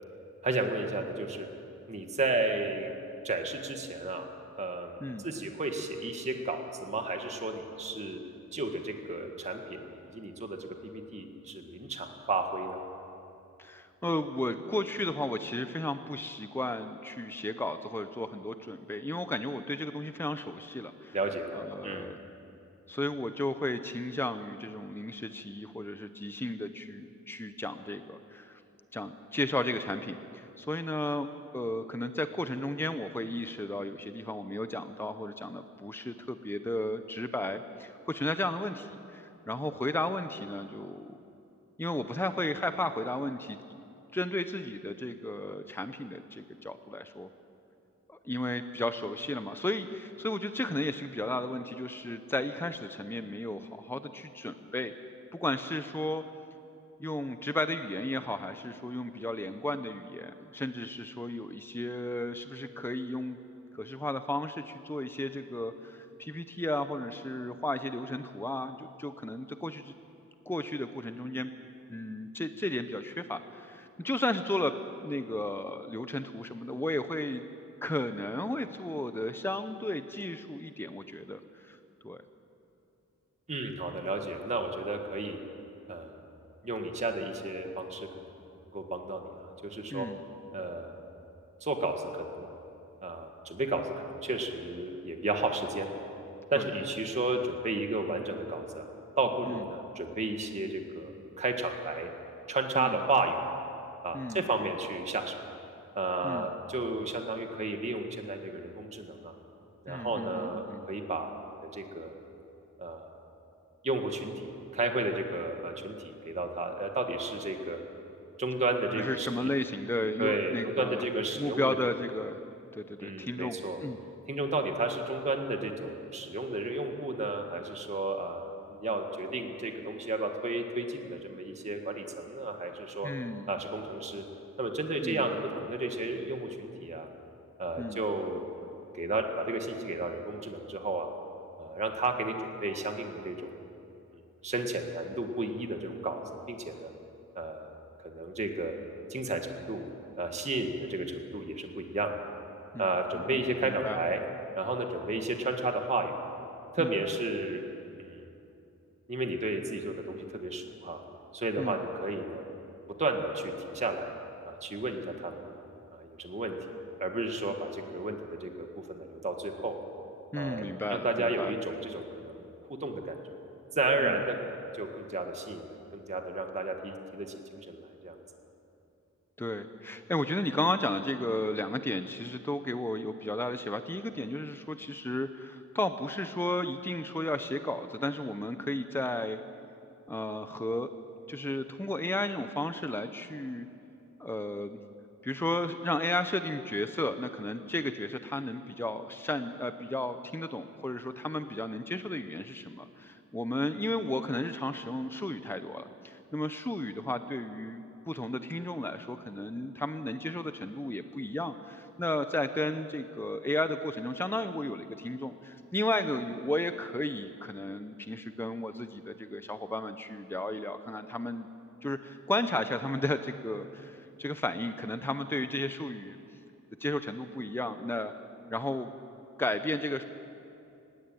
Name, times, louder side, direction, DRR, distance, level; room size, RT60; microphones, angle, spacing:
voice 1, 0.4-1.5 1.9-2.9 3.2-4.2 4.6-8.2 8.5-10.6 10.9-12.8 21.1-21.5 21.8-22.1 83.5-85.4 85.9-86.2 86.6-88.1 88.7-90.1 90.5-91.0 91.6-92.5 93.0-95.9 96.5-98.8 99.2-102.1 102.5-103.4 104.0-105.4 106.0-109.3 109.8-111.4 111.7-112.1 112.8-113.1 113.8-117.8 118.4-119.5 120.2-121.8 123.0-123.8 124.3-133.1 133.5-134.2 134.6-137.1 137.6-141.1 141.6-143.5 144.4-146.9 147.4-147.7 148.0-148.7 149.1-149.8 150.2-152.2 152.8-154.2 154.6-156.2 156.7-157.7 158.0-158.2 159.1-161.0 161.3-162.4 163.0-164.1 164.5-165.4 165.9-166.6 167.0-168.5 168.9-169.8 170.4-173.4 173.8-178.2, right 2 dB, 30° right, 5 dB, 1.8 m, -33 dB
voice 2, 13.6-21.2 21.5-22.2 22.9-28.6 28.9-31.3 31.5-41.2 41.8-43.6 44.1-47.3 48.1-54.9 55.3-56.2 57.0-63.4 63.7-69.9 70.5-71.5 71.9-74.8 75.0-77.4 77.8-81.4 81.7-81.8 82.0-82.2 89.9-90.2 96.5-96.9 99.5-99.7 102.8-103.0 104.1-104.5 106.2-106.5 109.9-110.9 119.0-121.0 121.4-122.4 122.7-124.0 133.0-133.5 135.0-135.3 137.8-138.0 152.7-154.0 156.8-157.0 161.6-161.8 170.3-171.5 174.0-174.2 179.4-189.4 190.1-190.9 191.3-193.7 194.2-194.8 195.2-221.5 221.8-226.2 226.8-228.1 228.5-228.9 229.4-230.0, left 1 dB, 10° left, 10 dB, 0.6 m, -34 dB
19.5 x 16.5 x 9.1 m, 2.8 s
head